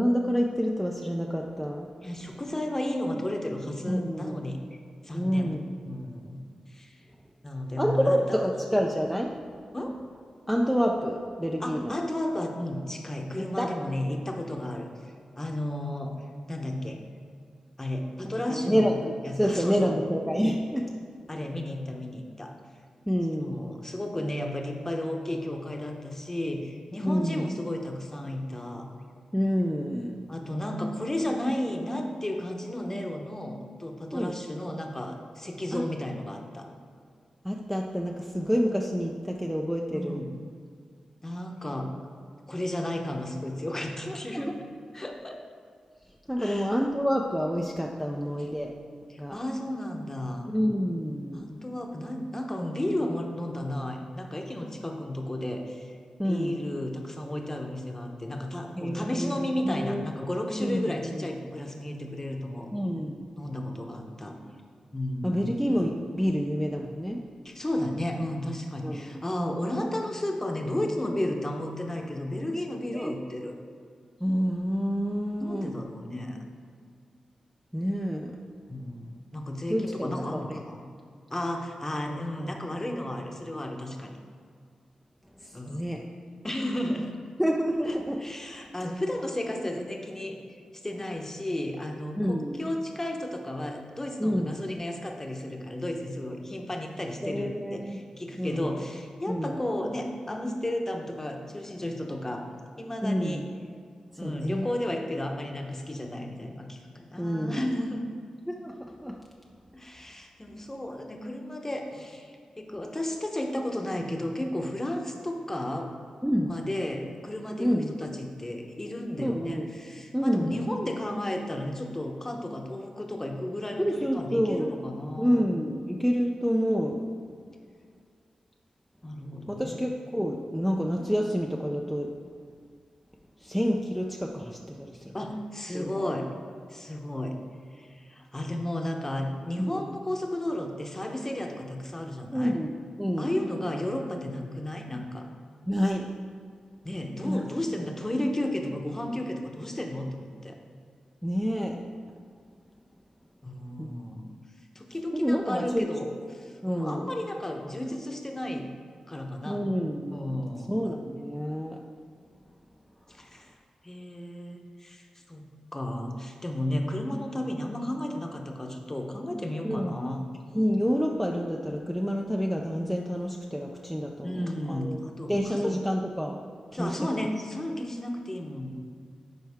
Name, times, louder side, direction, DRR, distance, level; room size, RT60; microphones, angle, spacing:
voice 1, 0.0-2.0 3.8-4.4 5.1-5.6 7.8-9.4 10.5-12.0 13.4-13.7 18.5-20.9 23.1-23.6 27.0-27.5 29.3-30.2 34.1-34.3 35.7-35.9 37.4-40.2 44.1-44.5 46.3-48.7 49.2-49.4 50.5-51.6 56.2-56.6 58.8-60.1 60.6-61.3 62.7-63.3 65.2-67.3 68.8-69.2 72.9-73.1 74.2-75.8 77.7-78.4 79.7-80.6 85.4-86.0 87.4-88.2 92.2-92.6 94.2-94.5 97.2-98.0 98.4-98.7 99.3-99.6 103.0-103.5 104.2-104.7 107.2-107.6 108.5-109.2 116.2-116.5 117.6-117.9 119.2-119.7 120.1-120.6 123.8-124.7 125.2-127.0 129.5-132.2 133.4-135.1 135.7-136.0 139.6-139.9 142.3-143.3 145.7-146.1 147.2-147.4 151.2-151.8 153.8-153.9 155.1-155.9 156.6-157.2 159.4-161.8 166.8-166.9 169.6-169.9 170.5-175.0 175.3-176.4 176.8-177.0, equal, ahead, 0 dB, 0.5 m, -28 dB
voice 2, 2.0-4.6 5.0-5.5 5.9-7.1 7.4-8.5 9.7-9.9 11.6-16.1 16.5-17.0 17.8-18.9 19.2-19.9 21.3-22.5 23.4-28.9 30.3-36.7 39.9-40.3 41.2-41.9 42.5-44.5 44.9-45.4 46.4-46.7 49.1-50.5 51.3-56.0 56.2-62.7 63.4-64.4 64.9-65.5 67.4-73.5 75.4-76.4 78.7-80.8 81.3-84.2 85.5-85.8 86.4-87.2 87.9-90.4 90.8-102.5 102.8-103.4 104.2-108.0 109.7-115.9 116.5-125.5 129.0-129.8 135.1-136.3 136.7-137.4 137.7-142.6 143.2-145.3 146.8-150.6 153.4-154.3 154.7-158.7 159.1-159.6 160.1-160.8 163.1-163.5 163.8-170.3 174.2-175.7 176.7-178.7, left 1 dB, 20° left, 2 dB, 0.9 m, -33 dB
11.0 x 4.6 x 3.5 m, 2.1 s
cardioid pair, 75°, 2 cm